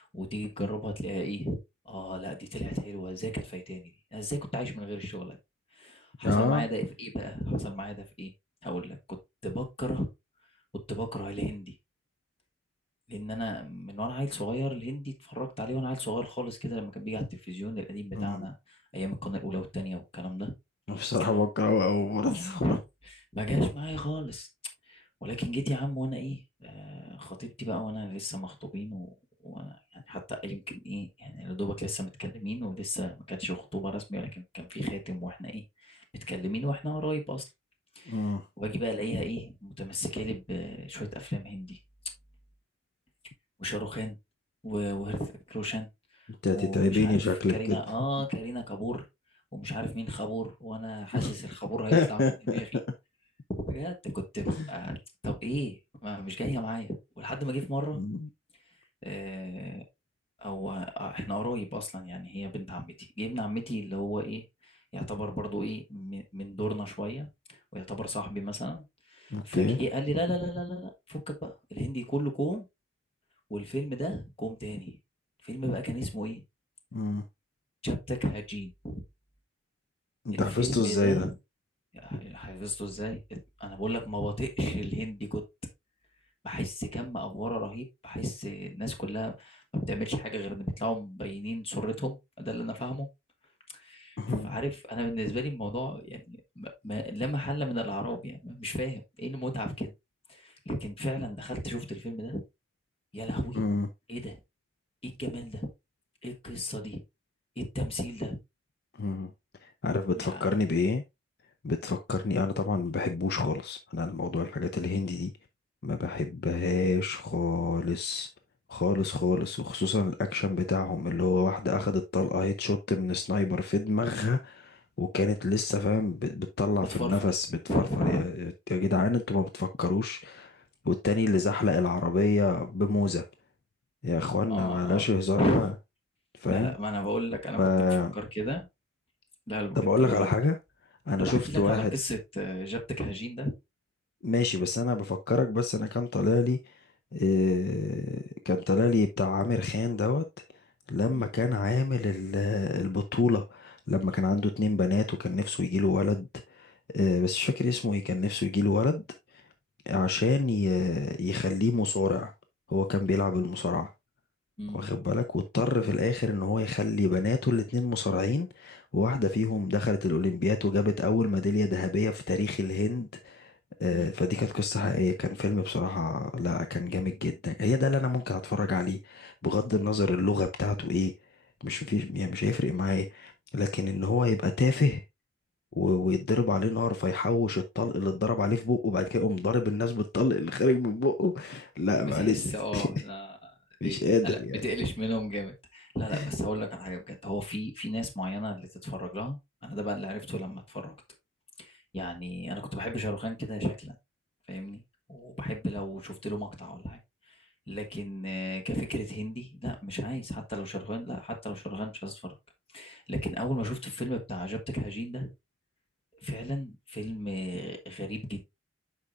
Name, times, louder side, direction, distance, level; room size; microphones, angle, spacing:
voice 1, 0.0-1.6 1.8-5.4 5.7-8.3 8.6-9.2 9.4-10.1 10.9-11.7 13.1-20.5 22.2-22.8 23.3-24.5 24.9-29.1 29.4-37.4 37.9-41.8 43.6-44.2 44.6-45.9 46.1-47.2 47.5-49.0 49.5-52.2 52.5-52.8 53.5-55.0 55.2-58.0 59.0-59.8 60.4-68.8 69.1-72.6 73.5-75.0 75.4-76.4 77.8-79.0 80.3-81.3 82.0-85.4 86.4-93.1 93.7-99.9 100.3-102.4 103.1-103.6 104.1-104.4 105.0-105.7 106.2-107.0 107.5-108.4 110.1-110.5 126.8-127.3 127.7-128.2 134.5-135.1 135.4-135.7 136.5-138.7 139.5-140.3 141.2-143.5 151.1-151.3 164.6-164.8 173.9-174.1 191.9-193.5 193.8-200.9 201.6-203.9 204.5-204.8 205.1-207.0 207.3-207.4 207.7-212.3 212.7-215.3 216.2-218.5, equal, 30° left, 1.5 m, -34 dB
voice 2, 6.2-6.6 18.2-18.5 20.9-22.7 38.1-38.4 46.4-47.8 51.1-51.3 51.9-52.6 58.0-58.3 69.3-69.8 76.9-77.2 80.3-81.3 94.2-94.5 103.6-103.9 109.0-109.3 109.6-111.0 111.6-115.3 115.8-118.3 118.7-133.2 134.0-135.7 136.4-136.7 137.6-138.1 139.8-140.6 141.1-141.9 144.2-146.8 147.1-150.2 150.9-159.0 159.3-159.4 159.9-162.3 162.7-163.9 164.7-173.5 173.8-181.1 181.6-185.0 185.7-192.5 192.7-192.9 193.8-194.6 196.1-196.3, left 3 dB, 60° left, 0.5 m, -27 dB
8.4 x 5.7 x 2.5 m
head